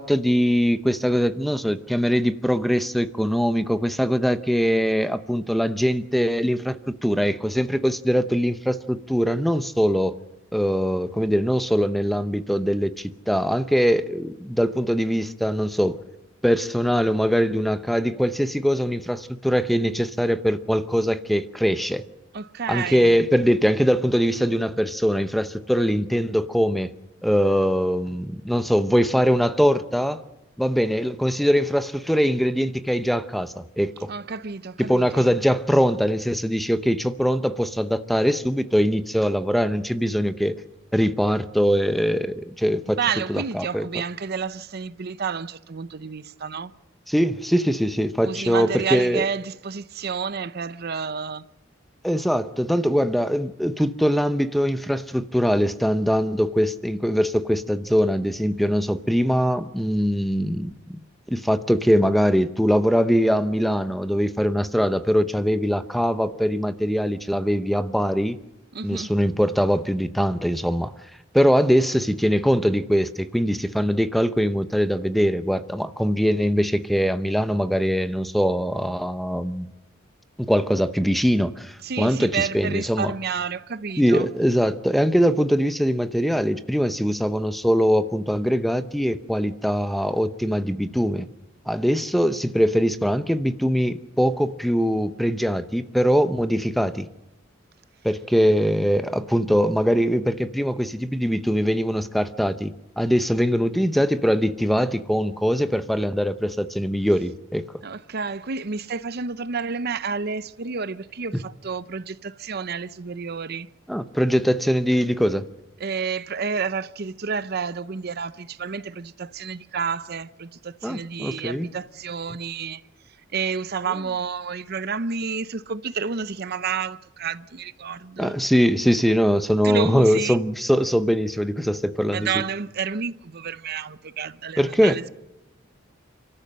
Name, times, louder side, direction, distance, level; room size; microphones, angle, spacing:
voice 1, 0.0-10.2 10.5-16.0 16.4-22.0 22.7-26.9 27.2-30.2 30.6-34.1 34.8-40.6 40.9-43.0 43.3-43.9 47.1-49.3 52.0-61.0 61.3-68.4 68.8-70.9 71.3-79.7 80.4-83.1 84.0-91.3 91.7-97.1 98.0-107.7 113.9-115.5 120.8-121.7 128.2-132.3 134.6-135.1, equal, ahead, 0.8 m, -22 dB
voice 2, 22.3-23.1 34.1-35.3 42.9-46.7 48.2-51.4 68.7-69.1 81.8-84.3 107.8-113.7 115.8-122.8 123.3-128.3 129.6-130.4 132.1-135.1, right 5 dB, 55° right, 0.7 m, -30 dB
29.5 x 13.5 x 7.5 m
head